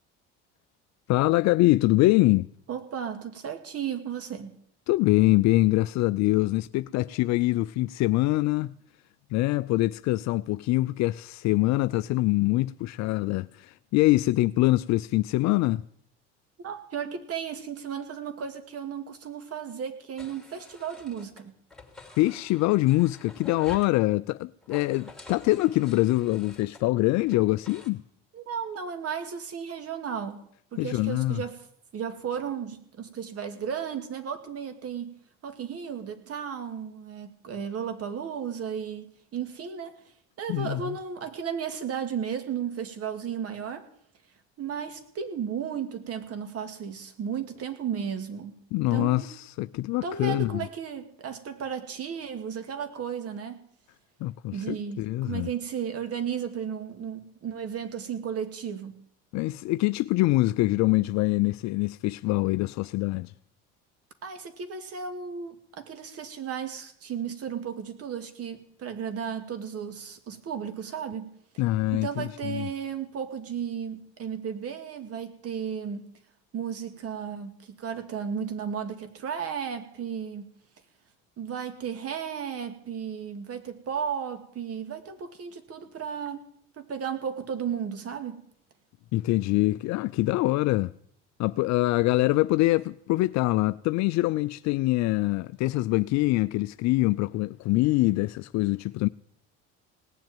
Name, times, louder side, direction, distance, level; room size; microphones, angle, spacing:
voice 1, 1.1-2.5 4.9-8.7 9.3-15.8 22.2-28.0 30.8-31.4 40.5-41.0 48.7-50.6 54.2-55.5 59.3-63.3 71.6-72.7 89.1-90.9 91.4-99.1, left 18 dB, 60° left, 0.5 m, -24 dB
voice 2, 2.7-4.6 16.6-21.6 28.3-30.4 30.7-31.7 31.9-35.1 35.4-39.9 40.4-43.9 44.6-48.6 48.9-49.3 50.0-53.6 54.5-59.0 64.2-71.3 71.9-76.1 76.5-80.5 81.4-86.4 86.8-88.4, right 7 dB, 50° right, 2.3 m, -34 dB
sound 1, 20.2-21.4 21.7-24.0 24.6-27.9, left 3 dB, ahead, 3.1 m, -49 dB
18.0 x 7.5 x 9.1 m
supercardioid pair, 75°, 31 cm